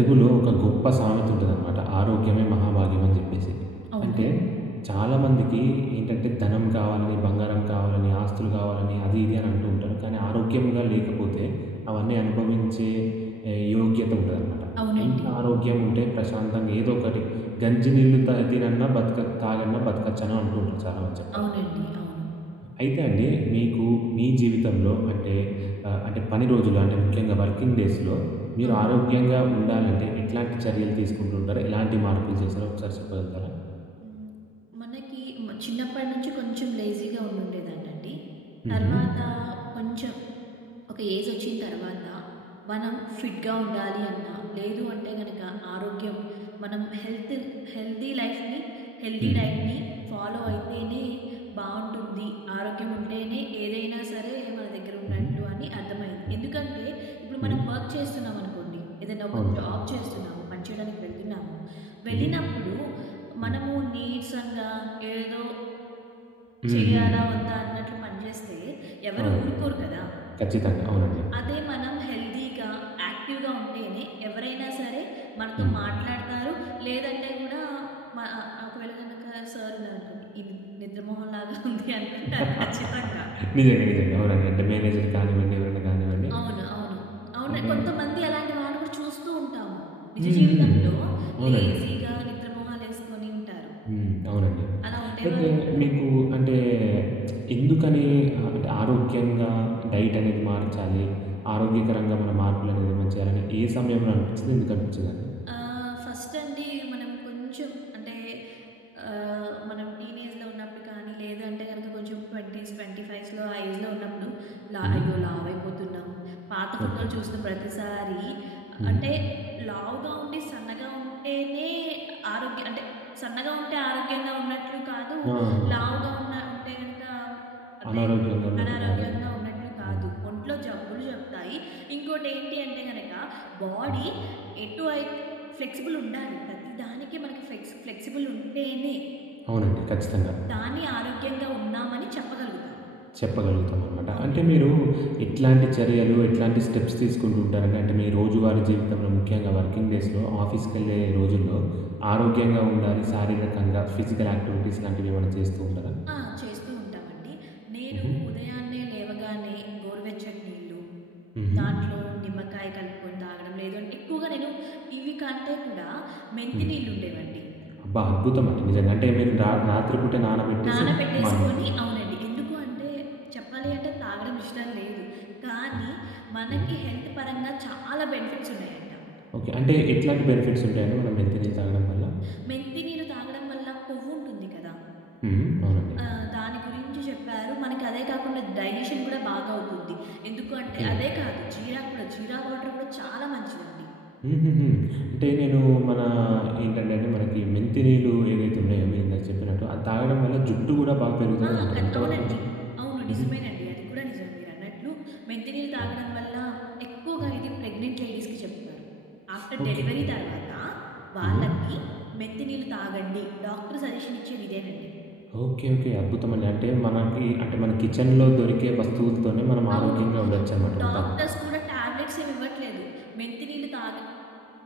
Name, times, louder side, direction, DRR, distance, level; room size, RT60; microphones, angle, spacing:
voice 1, 0.0-3.5 4.0-4.4 4.8-11.5 11.9-13.1 13.4-14.6 15.0-17.2 17.6-21.4 22.8-28.2 28.6-33.5 38.6-39.0 49.2-49.5 55.1-55.3 57.4-57.6 59.3-59.6 62.1-62.3 63.4-63.5 66.6-67.2 69.2-69.5 70.4-71.3 75.6-75.7 82.6-82.7 83.4-86.3 87.5-87.8 90.2-90.9 91.4-91.8 93.9-94.7 95.2-97.1 97.5-101.1 101.4-105.3 114.8-115.0 116.8-116.9 118.8-119.0 125.2-125.7 127.8-129.1 129.8-130.1 133.9-134.0 139.5-140.3 143.1-151.7 152.0-155.9 157.9-158.1 161.4-161.7 166.5-166.7 167.8-170.9 171.2-171.5 176.5-176.7 179.3-182.1 185.2-186.0 190.8-191.0 194.2-202.4 203.1-203.3 205.8-205.9 207.2-207.3 209.6-209.9 211.2-211.5 215.3-221.1, right 1 dB, 15° right, 1 dB, 2.1 m, -23 dB
voice 2, 3.9-4.3 14.8-15.3 21.3-22.3 28.6-29.0 34.0-34.3 34.7-38.2 38.7-40.2 40.9-42.2 42.6-49.8 50.1-65.6 66.7-70.1 71.3-83.3 86.3-87.0 87.3-89.8 90.1-93.7 94.8-96.0 105.5-108.6 108.9-119.3 119.6-122.9 123.2-127.4 127.8-128.1 128.6-135.1 135.5-139.0 140.4-142.9 144.1-144.5 156.1-160.8 161.5-167.5 170.6-173.0 173.3-179.0 182.2-184.8 186.0-193.9 201.4-202.4 202.8-208.8 209.3-210.8 211.1-211.8 212.1-214.9 219.7-220.4 220.7-224.0, right 3 dB, 40° right, 1 dB, 2.2 m, -32 dB
24.0 x 9.2 x 6.4 m, 2.8 s
supercardioid pair, 70°, 33 cm